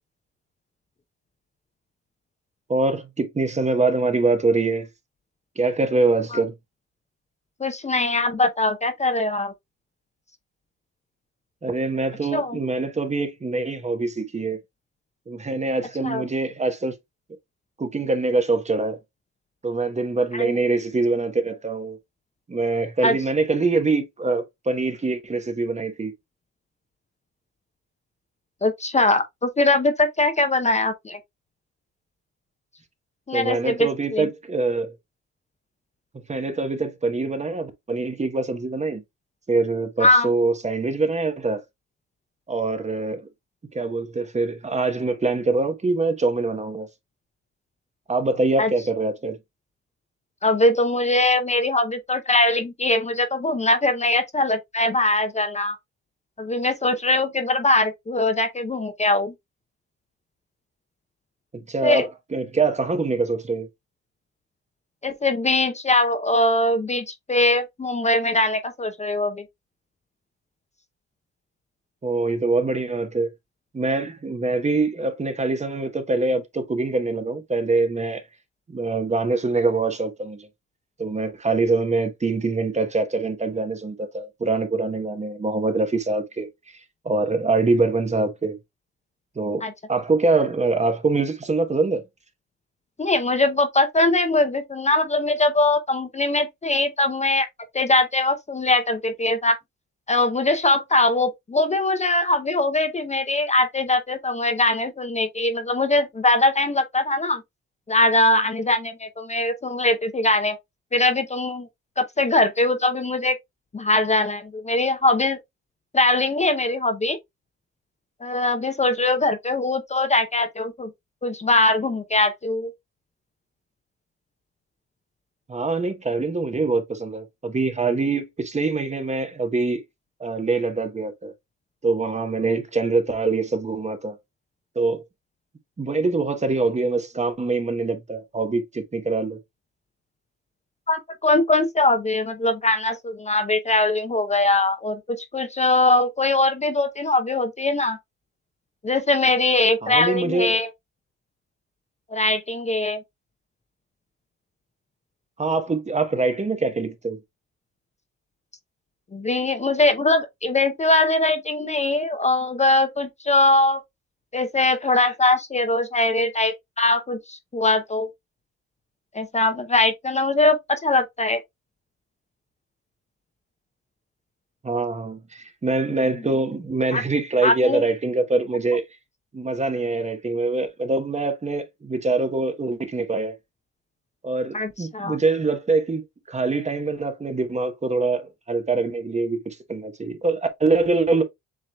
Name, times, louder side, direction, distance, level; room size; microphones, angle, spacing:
voice 1, 2.7-4.9 5.6-6.5 11.6-14.6 15.3-16.9 17.8-19.0 19.6-22.0 22.5-26.1 33.3-34.9 36.3-39.0 39.5-41.6 42.5-43.3 43.7-46.9 48.1-49.4 61.7-63.7 72.0-73.3 73.7-78.2 78.7-80.5 81.0-86.5 87.0-88.6 89.4-89.6 89.9-92.0 125.5-129.8 130.2-131.3 131.8-134.2 134.7-135.0 135.8-139.4 149.8-150.6 155.4-157.2 174.6-178.8 179.3-183.3 184.2-186.0 186.3-191.2, right 3 dB, 20° right, 1.0 m, -24 dB
voice 2, 7.6-9.5 12.3-12.6 16.0-16.2 20.3-20.6 23.0-23.1 28.6-31.2 33.3-34.3 40.0-40.3 48.6-48.7 50.4-55.8 56.4-59.3 61.8-62.1 65.0-69.4 89.6-89.7 93.0-97.5 97.7-99.6 100.1-107.4 107.9-110.6 110.9-111.7 112.0-113.4 113.7-115.4 115.9-117.2 118.2-120.9 121.2-122.7 140.9-148.0 148.8-150.7 152.1-153.0 159.1-163.8 164.3-168.1 169.1-171.4 176.9-177.0 177.4-177.8 184.5-185.2, left 2 dB, 20° left, 0.7 m, -21 dB
7.3 x 3.0 x 2.3 m
cardioid pair, 110°, 30 cm